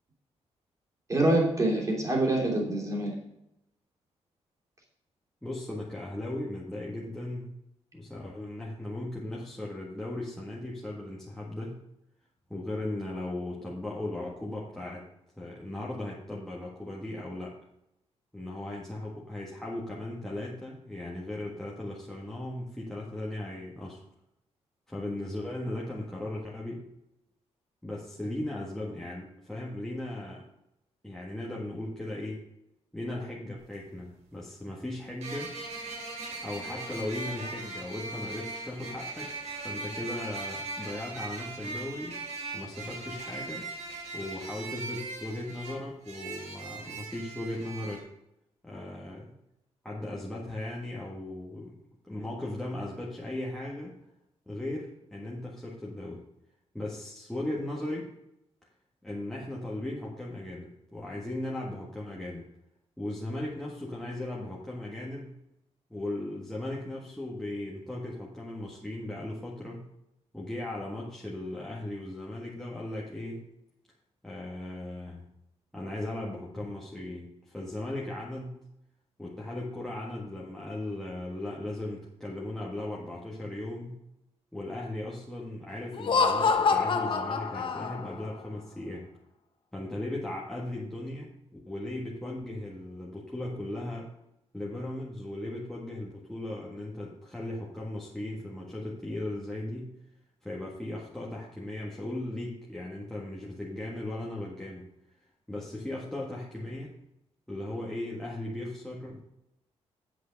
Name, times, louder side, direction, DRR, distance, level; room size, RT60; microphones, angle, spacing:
voice 1, 1.1-3.2, right 1 dB, 30° right, -1 dB, 3.1 m, -25 dB
voice 2, 5.4-7.5 7.9-11.8 12.5-15.1 15.4-17.5 18.3-24.0 24.9-26.8 27.8-30.5 31.0-32.4 32.9-35.5 36.4-42.2 42.5-43.7 44.1-48.1 48.6-49.3 49.8-51.7 52.0-54.0 54.5-56.2 56.7-58.1 59.0-62.4 63.0-65.3 65.9-69.9 70.3-73.4 74.2-75.2 75.7-78.5 79.2-84.0 84.5-89.1 89.7-91.3 91.7-94.1 94.5-99.9 100.4-104.9 105.5-106.9 107.5-109.2, left 1 dB, 5° left, -4 dB, 1.6 m, -37 dB
sound 1, 33.6-33.7 35.2-48.0, right 3 dB, 90° right, 3.3 m, -39 dB
Laughter, 85.9-88.3, left 5 dB, 50° left, 1.1 m, -26 dB
8.3 x 8.0 x 5.2 m, 0.84 s
wide cardioid pair, 150°, 11 cm